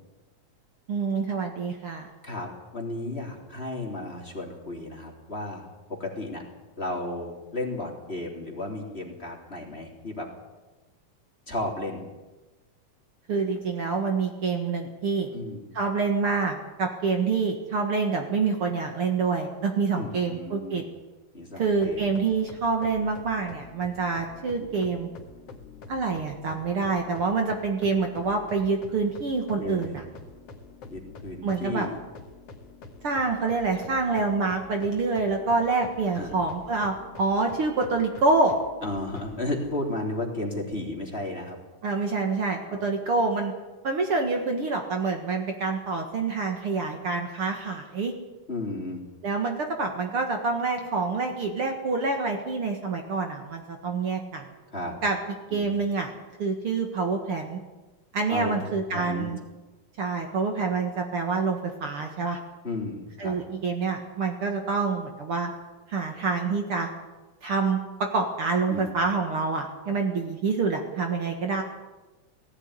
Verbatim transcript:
อืมสวัสดีค่ะครับวันนี้อยากให้มาชวนคุยนะครับว่าปกติเนี่ยเราเล่นบอร์ดเกมหรือว่ามีเกมการ์ดไหนไหมที่แบบชอบเล่นคือจริงๆแล้วมันมีเกมหนึ่งที่อืมชอบเล่นมากกับเกมที่ชอบเล่นกับไม่มีคนอยากเล่นด้วยเออมีสออืงเกมพูดมผิดมีสองคือเกมเกมที่ชอบเล่นมากๆเนี่ยมันจะชื่อเกมอะไรอะจำไม่ได้แต่ว่ามันจะเป็นเกมเหมือนกับว่าไปยึดพื้นที่คนเกมอะไรอื่นน่ะยึดพื้นที่เหมือนกับแบบสร้างเขาเรียกอะไรสร้าง แลนด์มาร์ค ไปเรื่อยๆแล้วก็แลกเปลี่ยนขอาองเพื่อเอาอ๋อชื่อ Puerto Rico อะฮะพูดมานึกว่าเกมเศรษฐีไม่ใช่นะครับอาไม่ใช่ๆ Puerto Rico มันมันไม่เชิงยึดพื้นที่หรอกแต่เหมือนมันเป็นการต่อเส้นทางขยายการค้าขายอืมแล้วมันก็จะแบบมันก็จะต้องแลกของแลกอิฐแลกปูนแลกอะไรที่ในสมัยก่อนอะมันจะต้องแยกกันครับกับอีกเกอืม มหนึ่งอะคือชื่อ Power Plant อันเนี้ยมัน Power คือการ Plant ใช่ Power Plant มันจะแปลว่าโรงไฟฟ้าใช่เปล่าอืมคคือรับอีเกมเนี่ยมันก็จะต้องเหมือนกับว่าหาทางที่จะทำประกอบการโรงอืมไฟฟ้าของเราอะให้มันดีที่สุดอะทำยังไงก็ได้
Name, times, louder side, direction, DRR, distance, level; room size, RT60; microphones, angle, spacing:
voice 1, 0.9-2.1 13.3-15.3 15.7-20.8 21.6-25.1 25.9-30.0 31.4-31.9 33.0-38.6 41.8-43.5 43.8-48.1 49.2-54.4 55.0-55.2 55.5-56.1 56.4-57.6 58.1-59.4 60.0-62.4 63.2-65.5 65.9-66.9 67.4-71.6, right 4 dB, 50° right, 3 dB, 2.4 m, -27 dB
voice 2, 2.2-5.7 6.0-6.4 6.8-10.3 11.5-12.1 15.3-15.6 19.9-20.9 21.3-22.1 24.6-24.7 29.6-30.0 30.9-32.0 36.2-36.3 38.8-41.6 42.7-42.8 48.5-49.0 54.7-55.0 55.5-55.7 58.3-59.3 62.6-63.3 68.7-68.9, left 2 dB, 20° left, -1 dB, 3.5 m, -33 dB
sound 1, 21.7-39.8, left 3 dB, 55° left, 2.7 m, -47 dB
19.0 x 16.0 x 9.7 m, 1.2 s
omnidirectional pair, 3.4 m